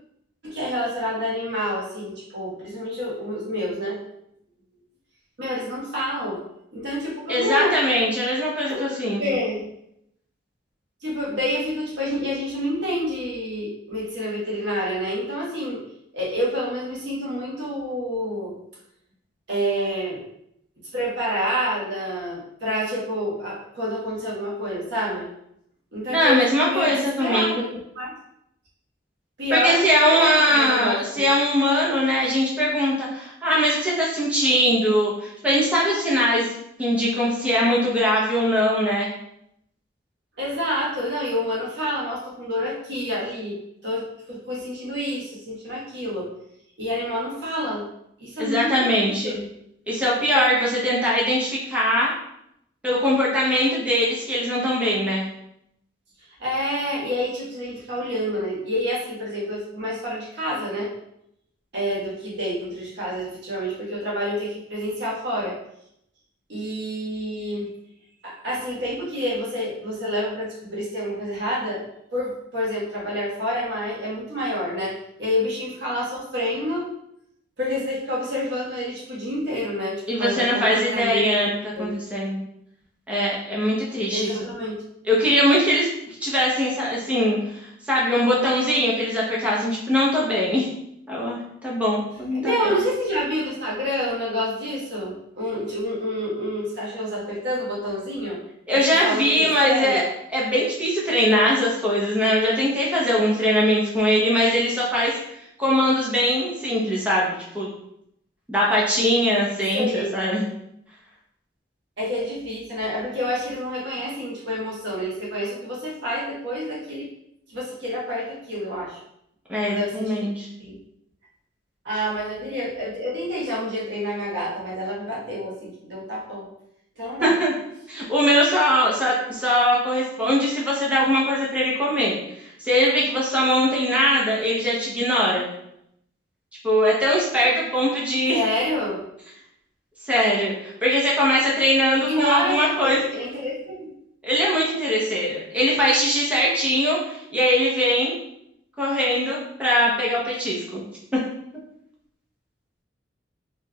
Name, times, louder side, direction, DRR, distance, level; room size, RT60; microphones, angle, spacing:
voice 1, 0.4-4.0 5.4-6.4 6.7-7.7 8.7-9.6 11.0-15.8 16.1-18.6 19.5-20.2 20.9-25.3 25.9-28.1 29.4-31.3 40.4-43.6 43.8-46.3 46.8-47.8 48.2-48.9 49.2-49.5 50.3-50.5 56.4-60.9 61.7-65.6 66.5-67.7 68.2-71.8 72.1-76.9 77.6-82.0 84.1-84.8 92.3-98.4 99.0-100.0 109.7-110.2 112.0-117.1 117.5-119.0 119.6-120.3 120.6-120.8 121.8-126.5 127.0-127.3 138.3-139.0 142.0-143.9, equal, 70° right, -6 dB, 1.4 m, -28 dB
voice 2, 7.3-9.2 26.1-27.6 29.5-36.5 36.8-39.1 48.4-49.4 49.9-52.1 52.8-55.3 80.1-82.4 83.1-84.3 85.0-90.7 91.1-92.7 98.7-100.0 100.3-105.1 105.6-107.7 108.5-110.4 119.5-120.5 127.2-127.5 127.9-135.5 136.6-138.4 140.0-143.0 144.2-148.1 148.8-150.8 151.1-151.2, equal, 10° right, -5 dB, 0.8 m, -21 dB
4.4 x 3.0 x 2.3 m, 0.76 s
head